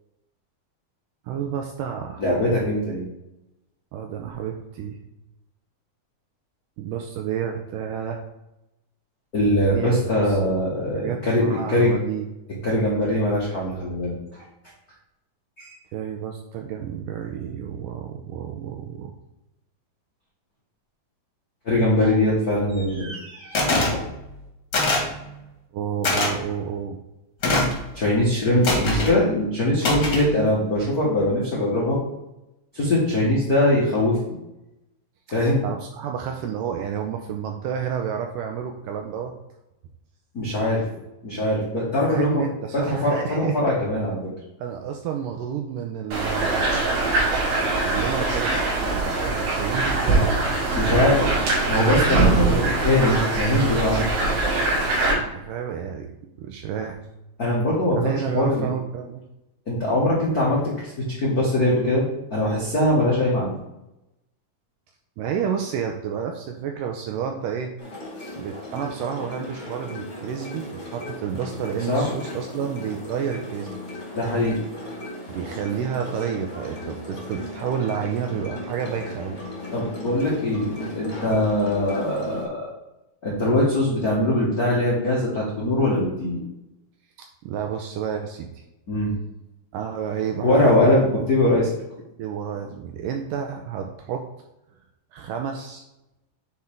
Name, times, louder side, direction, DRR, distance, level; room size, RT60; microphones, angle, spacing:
voice 1, 1.2-2.2 3.9-5.0 6.8-8.2 9.6-10.6 10.9-12.3 15.9-19.1 25.7-27.0 35.6-39.3 41.7-43.6 44.6-46.9 47.8-50.4 55.3-57.0 57.9-59.2 65.2-67.7 68.4-73.7 75.3-79.4 87.4-88.6 89.7-91.0 92.2-94.2 95.1-95.8, right 8 dB, 85° right, 3 dB, 2.0 m, -30 dB
voice 2, 2.2-3.1 9.3-12.0 12.6-14.2 15.6-15.7 21.6-24.0 27.9-32.0 32.7-34.2 35.3-35.6 40.3-40.8 41.2-42.4 42.8-44.2 50.7-51.2 51.7-54.0 57.4-58.7 59.7-63.6 71.9-72.0 74.1-74.6 79.7-82.7 83.2-86.4 88.9-89.1 90.4-91.7, left 1 dB, 75° left, -5 dB, 0.8 m, -22 dB
sound 1, 23.5-24.0 24.7-25.1 26.0-26.3 27.4-27.8 28.6-29.1 29.8-30.3, left 2 dB, 45° left, 1.5 m, -22 dB
sound 2, 46.1-55.1, right 2 dB, 70° right, 4.6 m, -22 dB
sound 3, 67.8-82.5, left 2 dB, 30° left, 1.5 m, -36 dB
9.5 x 4.4 x 3.6 m, 0.92 s
omnidirectional pair, 4.4 m